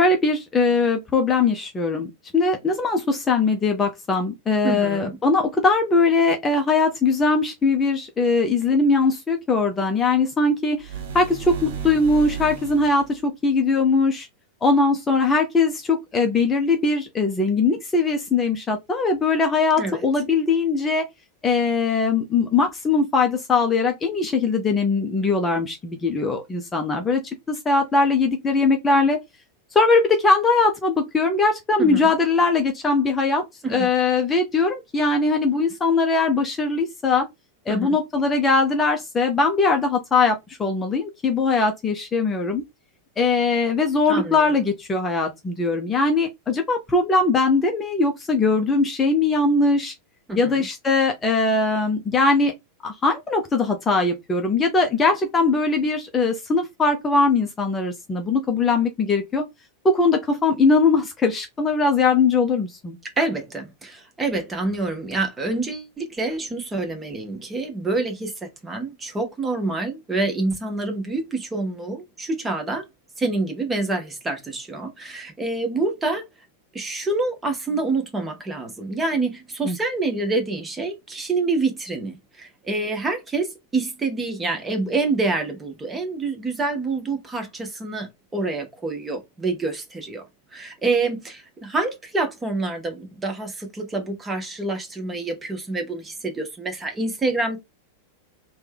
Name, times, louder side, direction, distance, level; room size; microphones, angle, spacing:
voice 1, 0.0-10.9 11.1-14.3 14.6-21.1 21.4-27.2 27.5-29.2 29.7-33.4 33.7-37.3 37.7-42.6 43.2-49.9 50.4-52.5 52.8-59.4 59.8-63.0 79.7-79.8, left 3 dB, 20° left, 0.6 m, -21 dB
voice 2, 4.6-5.1 19.8-20.0 31.8-32.1 33.6-33.9 37.7-37.9 44.1-44.5 50.3-50.7 63.2-72.8 73.2-76.2 76.7-90.2 90.5-97.6, right 3 dB, 15° right, 1.0 m, -27 dB
sound 1, 10.8-13.2, right 7 dB, 55° right, 0.7 m, -34 dB
3.3 x 2.2 x 3.3 m
figure-of-eight pair, 90°, 0 cm